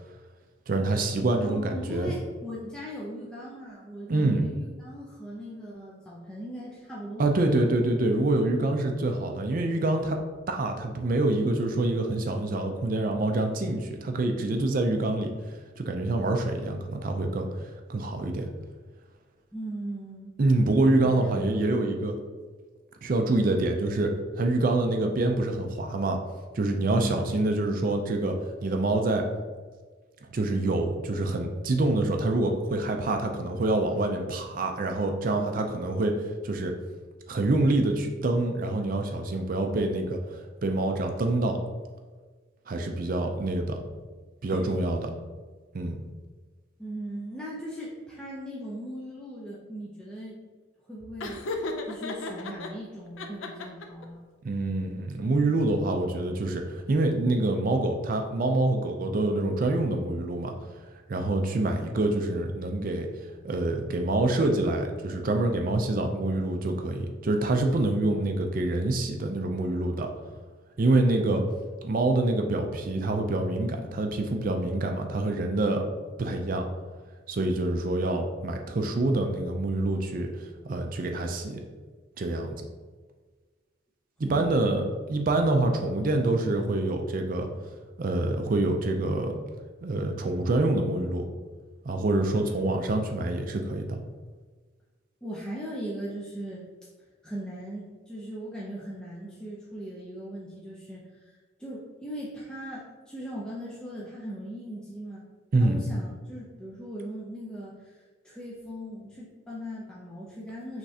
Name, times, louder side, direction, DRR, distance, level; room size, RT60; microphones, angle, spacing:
voice 1, 0.7-2.1 4.1-4.4 7.2-10.2 10.5-15.3 15.8-17.5 17.9-18.5 20.4-22.2 23.0-26.2 26.5-28.4 28.6-29.2 30.3-36.2 36.4-36.7 37.3-41.6 42.7-43.8 44.4-45.1 45.7-46.0 54.4-60.5 61.1-63.1 63.4-70.1 70.8-71.4 71.8-75.8 76.2-76.7 77.3-81.6 82.2-82.5 84.2-84.8 85.1-87.5 88.0-89.3 89.8-91.3 91.9-94.0 105.5-105.8, right 2 dB, 45° right, 4 dB, 0.4 m, -26 dB
voice 2, 1.4-7.4 19.5-20.3 21.0-21.4 26.9-27.3 44.5-44.7 46.8-50.4 50.9-54.2 84.2-84.8 95.2-96.6 97.2-101.2 101.6-105.2 105.6-108.0 108.2-110.8, right 1 dB, 5° left, -7 dB, 0.5 m, -39 dB
Laughter, 51.2-52.7 53.2-54.1, left 2 dB, 80° left, 0.5 m, -34 dB
5.8 x 3.2 x 2.7 m, 1.4 s
head